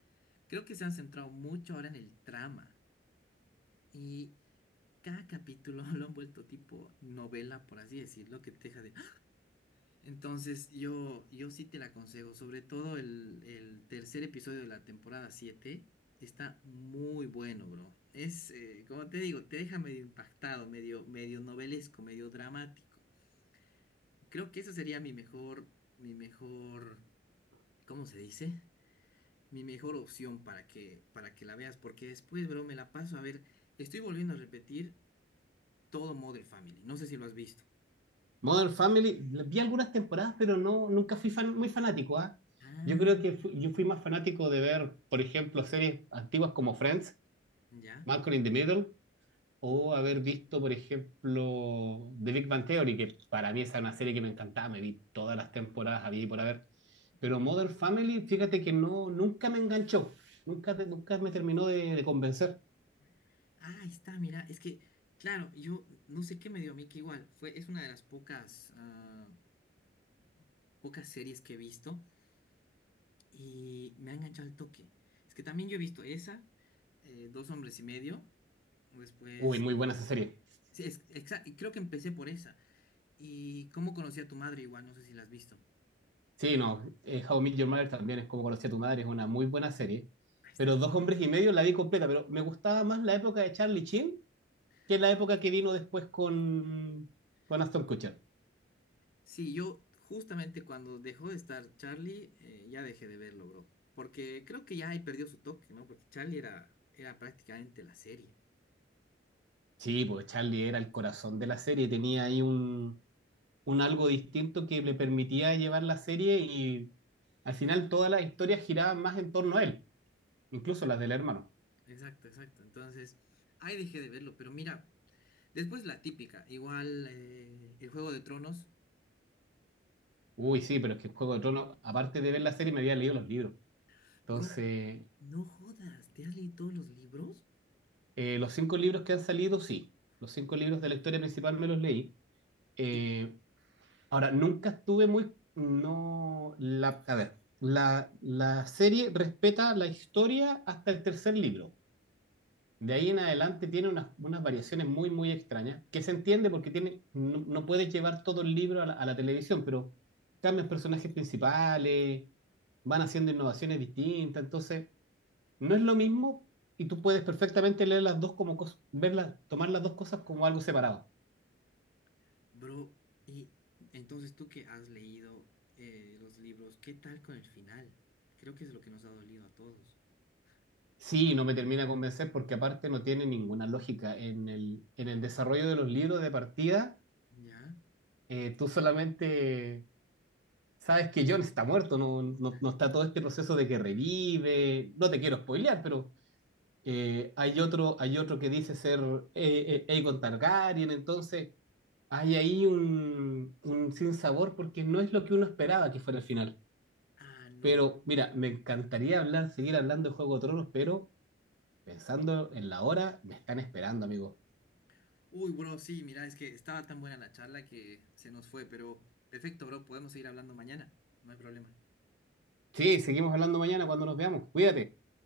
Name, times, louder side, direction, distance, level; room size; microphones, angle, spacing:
voice 1, 0.5-2.7 3.9-4.3 5.0-9.2 10.0-15.9 16.2-22.7 24.3-25.7 26.0-27.1 27.9-28.7 29.5-33.5 33.8-34.9 35.9-37.6 42.6-43.7 47.7-48.1 49.7-49.8 63.0-63.1 63.6-64.9 65.2-69.4 70.4-70.5 70.8-72.0 73.3-74.9 75.4-76.5 77.0-78.3 78.9-79.6 80.7-82.9 83.2-85.6 90.4-90.7 94.7-94.9 99.3-103.7 104.0-106.7 106.9-108.3 121.9-123.2 123.6-124.9 125.2-128.6 133.9-134.7 135.2-137.4 142.9-143.0 153.3-153.4 172.5-172.9 173.3-173.5 173.8-175.4 175.8-178.0 178.4-179.9 187.3-187.8 192.5-192.6 207.2-207.8 214.9-215.0 215.3-220.9 221.2-221.8, left 3 dB, 55° left, 0.6 m, -44 dB
voice 2, 38.4-42.3 42.9-47.1 48.1-48.9 49.6-56.6 57.2-60.1 60.5-62.6 79.4-80.3 86.4-90.0 90.6-94.2 94.9-97.1 97.5-98.1 109.8-112.9 113.7-116.9 117.5-119.8 120.5-121.4 130.4-133.5 134.3-135.0 138.2-139.8 140.2-142.1 142.8-143.3 144.1-145.3 145.6-147.3 147.6-151.7 152.8-159.9 160.4-162.2 162.8-164.9 165.6-166.4 166.8-171.0 181.0-186.9 188.3-189.8 190.8-196.1 196.9-201.5 202.1-206.5 207.6-211.0 211.9-214.3 222.7-224.8, right 2 dB, 75° right, 0.7 m, -31 dB
7.7 x 3.0 x 5.3 m
head